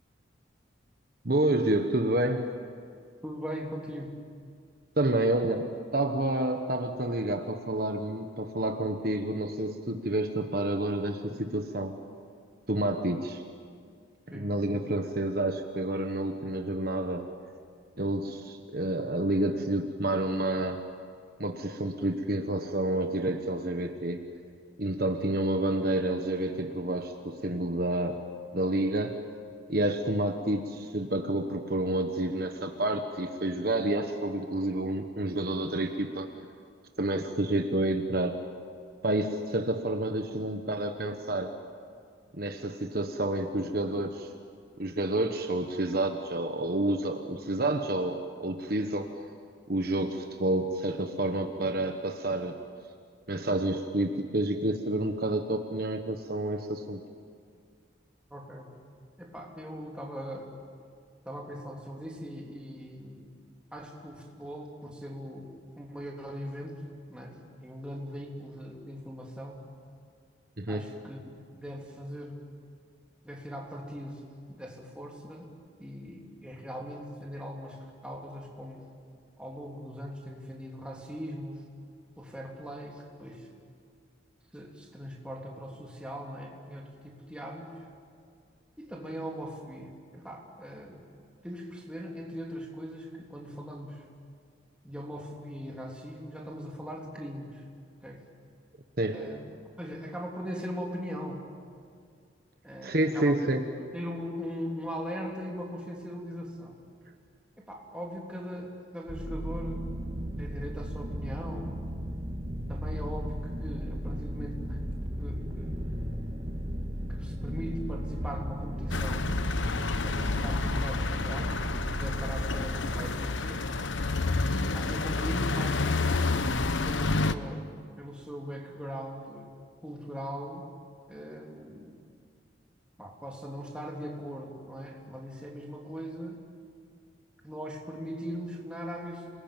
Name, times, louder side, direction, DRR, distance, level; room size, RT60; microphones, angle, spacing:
voice 1, 1.2-2.5 5.0-12.0 12.7-13.4 14.3-17.3 18.0-20.8 21.4-24.2 24.8-28.2 28.5-29.2 29.7-36.3 37.0-38.3 39.0-41.5 42.4-44.3 44.8-49.1 49.7-52.6 53.3-57.0 70.6-70.8 99.0-99.2 102.8-103.6, right 1 dB, 50° right, 5 dB, 1.3 m, -29 dB
voice 2, 3.2-4.2 14.3-14.5 58.3-58.7 59.2-60.5 61.2-63.3 63.7-65.5 65.8-66.8 67.1-69.6 70.7-71.2 71.5-72.4 73.2-74.2 74.5-75.5 75.8-78.8 79.4-81.6 82.2-83.5 84.5-87.7 88.8-91.0 91.4-94.0 94.8-97.6 98.0-98.2 99.1-99.5 99.8-101.4 102.6-103.4 103.8-106.8 107.6-109.8 110.4-111.8 112.7-114.8 115.2-116.0 117.1-119.3 120.0-123.7 124.6-126.2 126.8-127.7 128.0-129.5 129.8-130.6 131.1-132.0 133.0-136.4 137.4-139.3, equal, 5° right, -2 dB, 3.3 m, -40 dB
sound 1, 109.1-123.1, equal, 35° right, 2.0 m, -35 dB
sound 2, 118.9-127.4, left 3 dB, 75° left, 1.0 m, -29 dB
28.5 x 20.5 x 9.1 m, 2.2 s
head